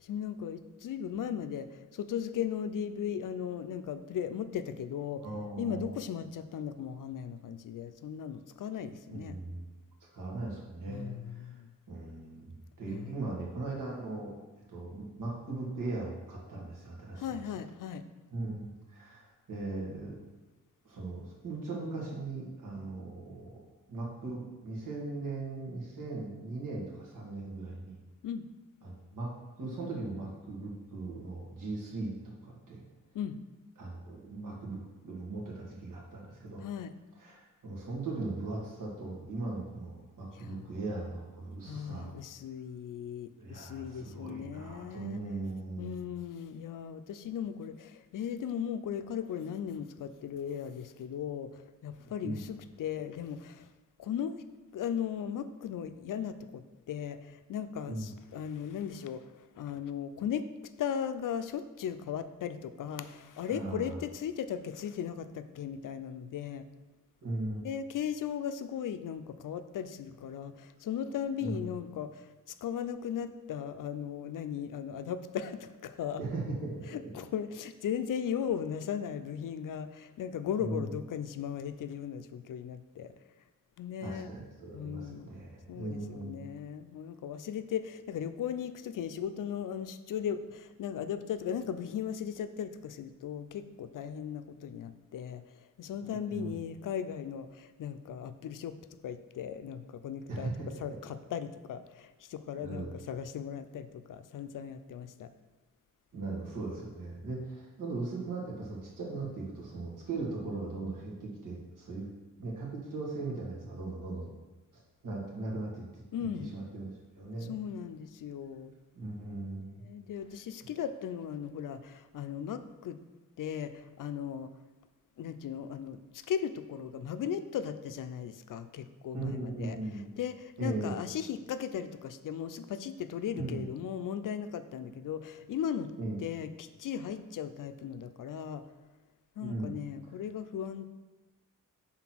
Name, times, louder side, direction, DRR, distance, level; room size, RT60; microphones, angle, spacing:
voice 1, 0.0-5.3 5.6-9.4 10.9-11.7 12.9-13.1 17.1-18.0 28.2-28.5 33.1-33.4 36.6-36.9 40.3-40.7 41.7-45.2 45.8-53.7 54.0-54.4 54.7-56.6 56.9-60.5 60.8-66.6 67.6-76.2 76.9-83.1 83.8-84.3 84.7-85.3 85.7-95.4 95.8-98.8 99.0-100.5 100.8-105.3 116.1-116.5 117.5-118.7 119.8-123.0 123.4-124.5 125.2-135.9 136.2-138.6 139.4-140.9, left 8 dB, 80° left, 11 dB, 0.5 m, -37 dB
voice 2, 5.2-5.9 9.1-9.6 10.1-11.6 11.9-14.3 14.7-17.4 18.3-20.2 20.9-23.6 23.9-28.0 28.8-29.3 29.6-32.1 32.4-32.8 33.8-36.6 37.2-37.4 37.6-42.1 43.4-46.0 52.2-52.4 57.8-58.1 63.5-64.0 67.2-67.7 71.4-71.6 76.2-76.8 80.6-80.9 84.0-86.4 96.0-96.6 100.3-100.7 102.6-102.9 106.1-112.1 112.4-114.3 114.7-116.0 116.4-117.5 118.9-119.8 129.1-130.1 130.6-130.9 133.3-133.6 136.0-136.2 139.4-139.7, right 3 dB, 75° right, -3 dB, 2.0 m, -38 dB
5.9 x 3.8 x 6.1 m, 1.2 s
wide cardioid pair, 120°, 32 cm